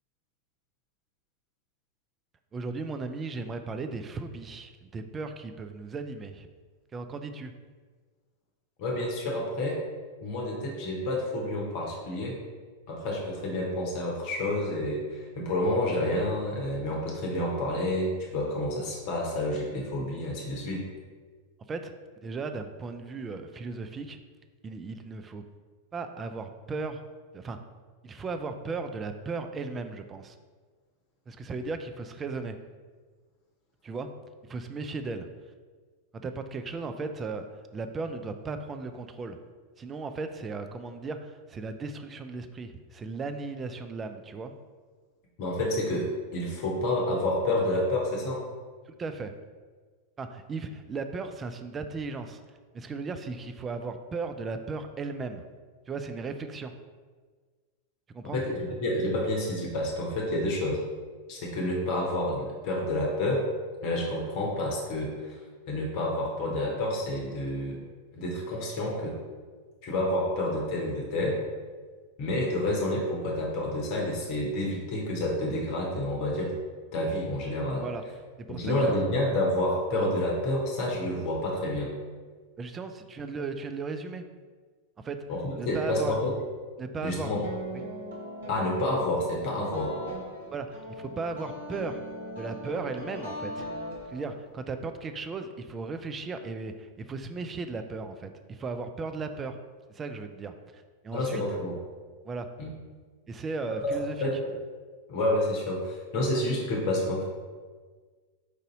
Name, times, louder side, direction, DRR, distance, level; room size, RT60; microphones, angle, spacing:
voice 1, 2.5-6.5 6.9-7.5 21.7-21.9 22.2-24.2 24.6-25.4 25.9-27.0 27.3-27.6 28.0-30.4 31.3-32.6 33.8-34.1 34.4-35.3 36.1-37.5 37.7-39.4 39.8-44.5 48.9-49.3 50.2-52.4 52.7-55.4 55.9-56.7 58.1-58.4 77.8-78.0 78.4-78.9 82.6-84.2 85.0-85.2 85.5-86.2 86.8-87.3 87.7-87.8 90.5-92.0 92.4-93.6 94.1-99.6 99.9-101.4 102.2-102.5 103.3-104.3, right 4 dB, 20° right, 7 dB, 0.3 m, -36 dB
voice 2, 8.8-9.8 10.2-12.4 12.9-20.8 45.4-48.4 58.3-60.8 61.3-63.4 63.8-65.4 65.7-67.8 68.1-69.2 69.8-71.4 72.2-76.5 76.9-77.8 78.5-81.9 85.3-86.4 87.0-87.4 88.5-89.9 101.1-101.7 102.6-102.7 104.2-104.5 105.1-107.2, left 1 dB, 45° left, -2 dB, 0.9 m, -29 dB
sound 1, 87.4-94.5, equal, 70° right, 1.1 m, -39 dB
4.8 x 2.6 x 4.0 m, 1.5 s
figure-of-eight pair, 90°, 0 cm